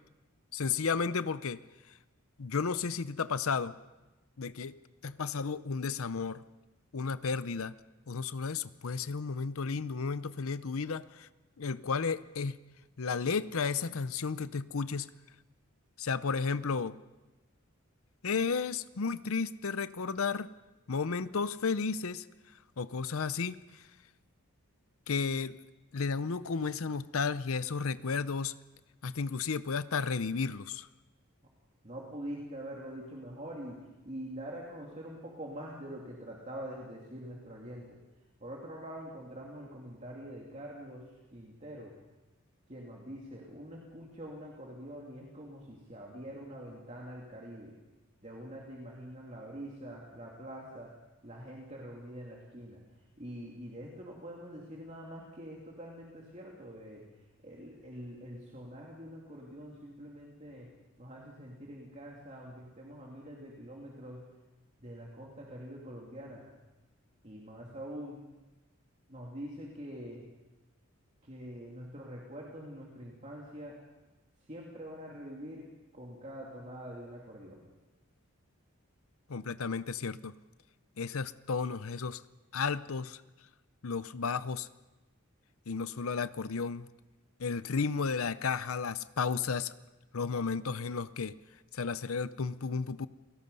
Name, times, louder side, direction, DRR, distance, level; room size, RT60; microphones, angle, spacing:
voice 1, 0.5-1.6 2.4-3.7 4.4-4.7 5.0-6.4 6.9-7.7 8.1-11.3 11.6-12.6 13.0-15.1 16.0-17.0 18.2-20.5 20.9-22.2 22.8-23.8 25.1-25.6 25.9-28.5 29.0-30.9 79.3-80.4 81.0-82.2 82.5-83.2 83.8-84.7 85.7-86.9 87.4-89.7 90.1-91.4 91.7-93.1, left 5 dB, 70° left, 15 dB, 0.7 m, -33 dB
voice 2, 31.8-38.0 38.4-41.0 41.3-41.9 42.7-47.7 48.2-50.9 51.2-52.8 53.2-57.0 57.4-60.7 61.0-64.2 64.8-66.4 67.2-68.2 69.1-70.3 71.2-73.8 74.5-75.7 75.9-77.6, equal, 30° right, -2 dB, 2.7 m, -45 dB
29.5 x 18.0 x 5.5 m, 1.1 s
head